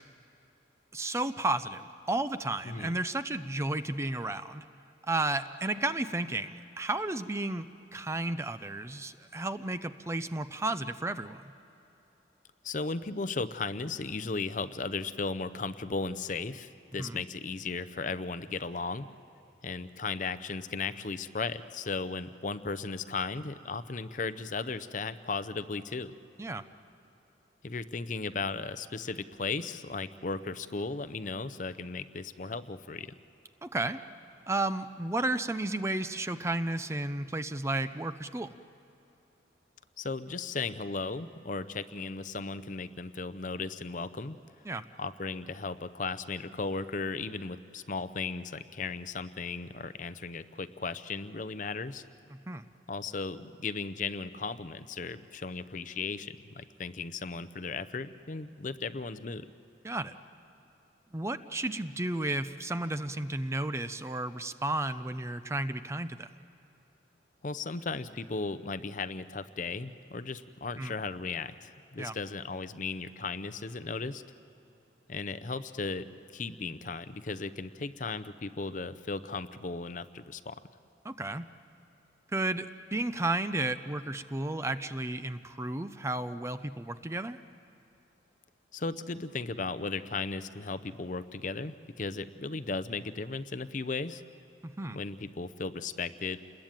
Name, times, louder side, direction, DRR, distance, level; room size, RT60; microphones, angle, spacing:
voice 1, 0.9-4.6 5.1-7.7 7.9-11.4 17.0-17.2 26.4-26.6 33.6-34.0 34.5-38.6 44.7-44.8 52.3-52.6 59.8-60.2 61.1-66.3 70.8-70.9 72.0-72.2 81.0-81.4 82.3-87.4 94.6-95.0, right 2 dB, 15° right, 11 dB, 0.5 m, -33 dB
voice 2, 12.6-19.1 19.6-26.1 27.6-33.1 40.0-44.4 45.0-52.0 52.9-59.4 67.4-74.2 75.1-80.6 88.7-94.2 94.9-96.4, left 4 dB, 45° left, 13 dB, 0.7 m, -36 dB
28.5 x 21.0 x 9.0 m, 2.9 s
head